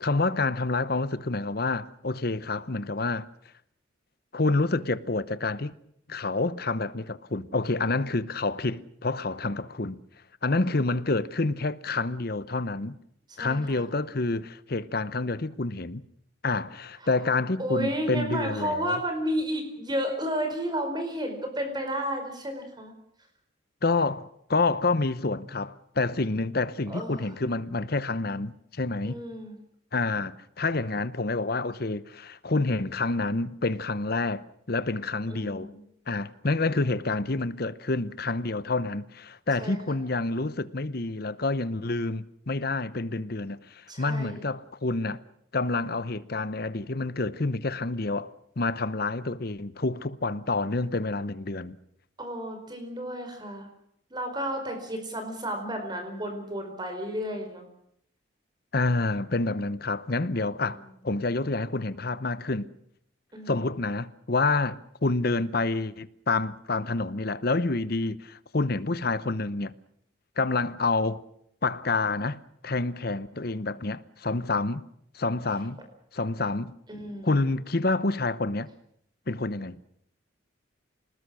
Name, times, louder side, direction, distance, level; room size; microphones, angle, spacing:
voice 1, 0.0-3.3 4.3-5.7 6.1-10.0 10.4-13.0 13.4-16.0 16.4-19.0 23.8-29.2 29.9-35.7 36.1-45.2 45.5-51.8 58.7-60.8 61.0-62.7 63.5-69.8 70.4-71.2 71.6-74.8 75.1-75.8 76.1-76.7 77.2-78.7 79.3-79.8, left 3 dB, 50° left, 0.9 m, -28 dB
voice 2, 13.3-13.8 17.0-17.1 17.6-22.9 26.9-27.3 29.0-29.6 35.3-35.8 39.6-40.0 43.9-44.5 52.2-53.7 54.1-57.7 60.7-60.9 63.3-63.6 75.4-75.5 76.9-77.4, equal, 20° right, 4.9 m, -32 dB
27.5 x 20.0 x 6.3 m
head